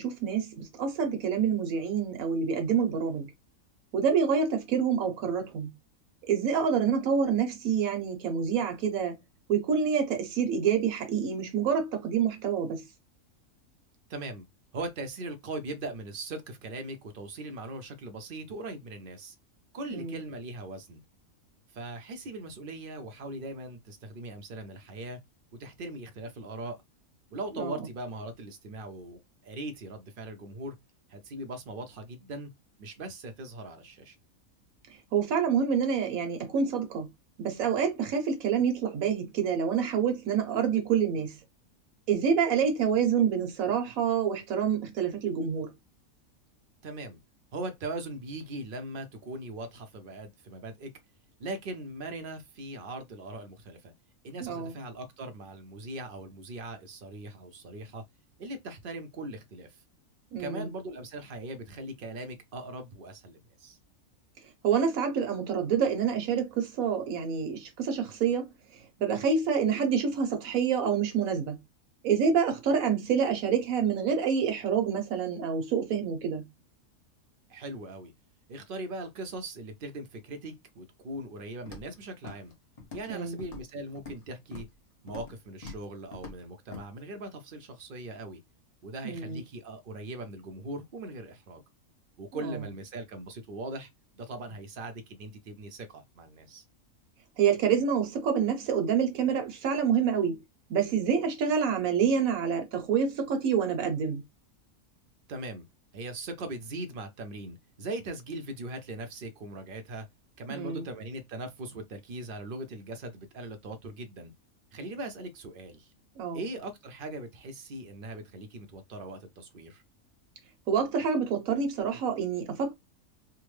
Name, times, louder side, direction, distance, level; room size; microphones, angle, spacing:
voice 1, 0.0-3.3 3.9-5.7 6.3-9.2 9.5-12.8 19.9-20.2 27.5-27.8 35.1-37.1 37.4-41.4 42.1-45.7 54.4-54.7 60.3-60.7 64.6-68.5 69.0-71.6 72.0-76.5 83.1-83.4 89.0-89.4 92.4-92.6 97.4-100.4 100.7-104.2 110.5-110.9 116.2-116.5 120.7-122.7, right 7 dB, 75° right, 1.3 m, -27 dB
voice 2, 14.1-14.5 14.7-19.3 19.7-21.0 21.7-25.2 25.5-26.8 27.3-30.7 31.1-32.5 32.8-34.2 46.8-47.2 47.5-50.9 51.4-53.9 54.2-58.0 58.4-59.7 60.4-63.8 77.5-78.1 78.5-82.5 82.9-84.7 85.0-88.4 88.8-91.6 92.2-93.9 94.2-96.6 105.3-105.7 105.9-110.1 110.4-114.3 114.7-115.9 116.3-119.8, right 2 dB, 50° right, 0.7 m, -40 dB
Walk footsteps, 81.7-82.0 82.2-82.5 82.8-83.1 83.4-84.2 84.5-84.8 85.1-85.4 85.6-85.8 86.1-86.4 86.7-86.8, left 4 dB, 30° left, 0.8 m, -43 dB
3.5 x 2.1 x 3.1 m
omnidirectional pair, 1.5 m